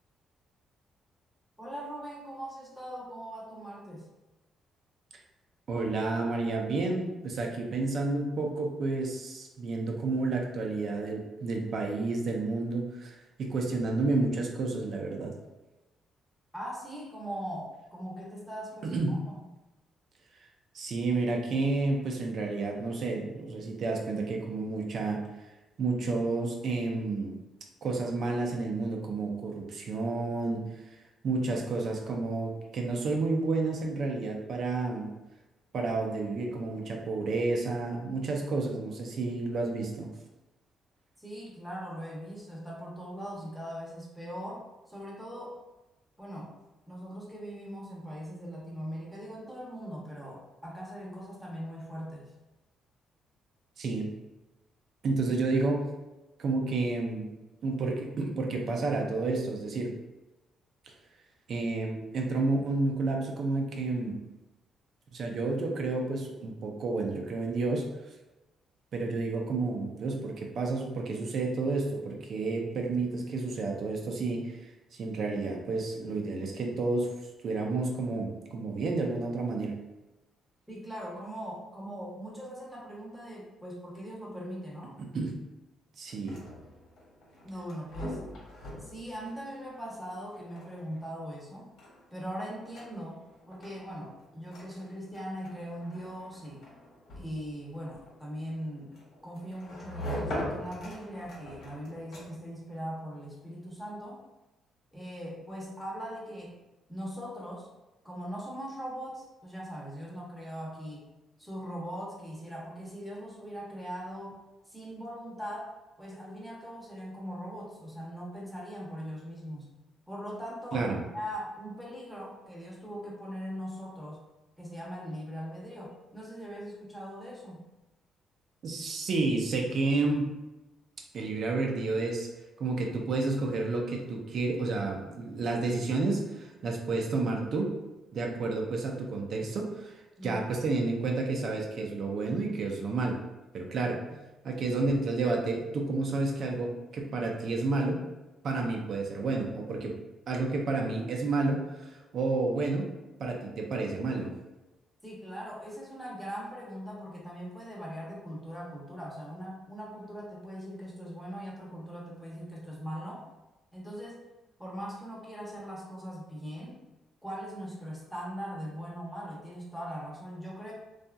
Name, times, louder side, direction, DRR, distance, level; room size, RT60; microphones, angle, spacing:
voice 1, 1.6-4.1 16.5-19.3 41.2-45.6 46.2-46.5 46.9-52.3 80.7-85.0 87.4-88.2 88.8-91.7 92.1-93.2 93.5-96.7 97.1-99.0 99.2-104.2 104.9-106.5 106.9-107.7 108.0-111.0 111.4-114.3 114.7-119.7 120.1-124.2 124.6-127.6 138.2-138.4 140.2-140.4 143.8-144.2 155.0-163.2 163.7-164.3 164.6-166.8 167.2-170.7, equal, ahead, -5 dB, 0.8 m, -40 dB
voice 2, 5.7-15.3 18.8-19.2 20.7-25.2 25.8-27.3 27.8-31.0 31.2-35.1 35.7-40.1 53.8-54.1 55.0-55.9 56.4-57.3 57.6-59.9 61.5-64.2 65.1-67.9 68.9-77.1 77.4-79.7 85.1-85.4 86.0-86.4 120.7-121.0 128.6-130.3 131.1-132.3 132.6-137.7 138.1-143.2 143.5-144.0 144.4-148.0 148.4-149.9 150.3-152.9 153.2-154.3, right 3 dB, 60° right, 1 dB, 0.5 m, -30 dB
sound 1, 86.1-102.6, left 1 dB, 70° left, 1.2 m, -43 dB
2.7 x 2.4 x 2.2 m, 1.0 s
cardioid pair, 85°, 0 cm